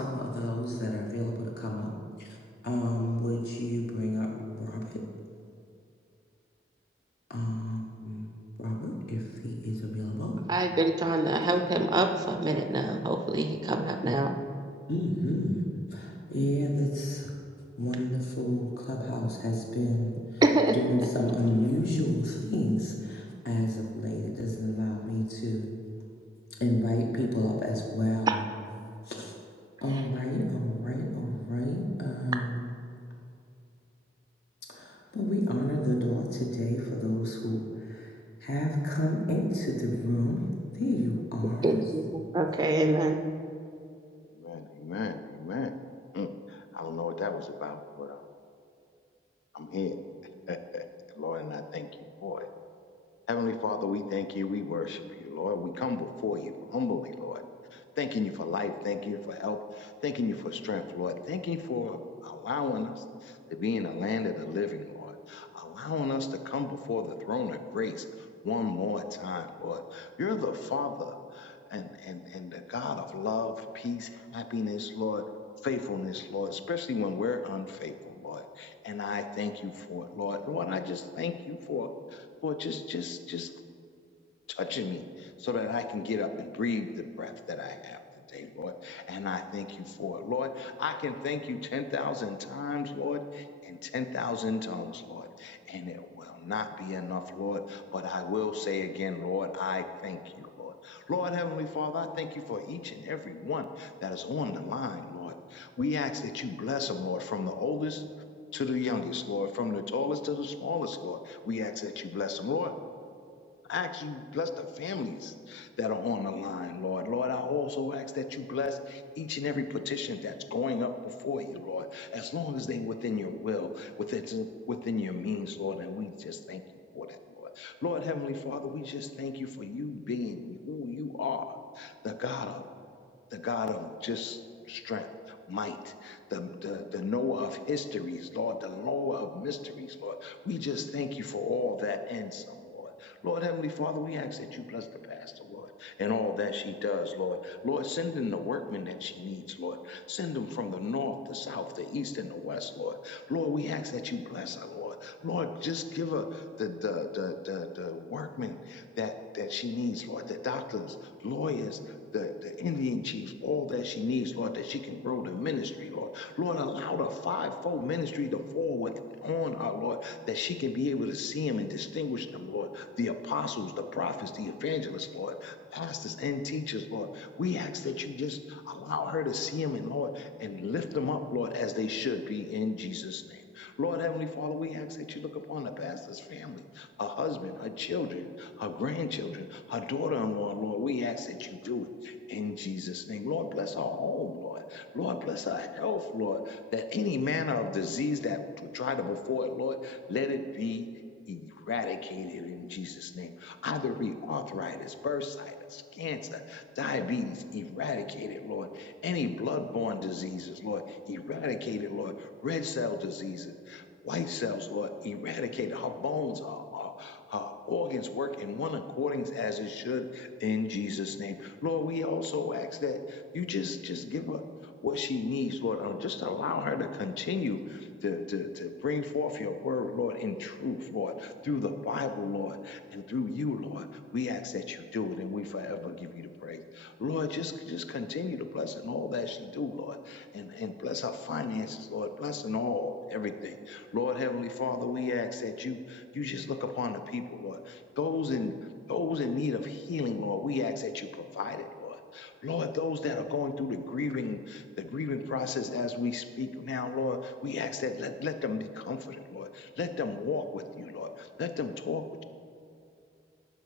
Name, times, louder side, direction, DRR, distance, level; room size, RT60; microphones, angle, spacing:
voice 1, 0.0-1.9 2.2-2.4 2.6-5.0 7.3-8.3 8.6-10.3 14.9-15.6 15.9-17.3 17.8-20.4 20.7-25.7 26.6-28.4 29.1-29.3 29.8-32.7 34.7-38.1 38.4-40.5 40.7-41.9, left 1 dB, 60° left, 0 dB, 0.7 m, -30 dB
voice 2, 10.5-14.4 20.4-20.8 28.3-28.4 41.6-43.2, right 2 dB, 20° right, 6 dB, 0.4 m, -26 dB
voice 3, 44.4-45.8 46.1-48.3 49.5-50.0 50.5-50.9 51.1-51.9 52.2-52.5 53.3-57.4 57.7-75.3 75.6-83.5 84.5-88.0 88.3-108.0 108.5-112.8 113.7-126.6 126.9-132.7 133.3-134.4 134.7-168.9 169.2-200.9 201.3-248.5 248.9-262.2, left 5 dB, 80° left, 10 dB, 0.3 m, -33 dB
11.5 x 4.4 x 4.8 m, 2.5 s
head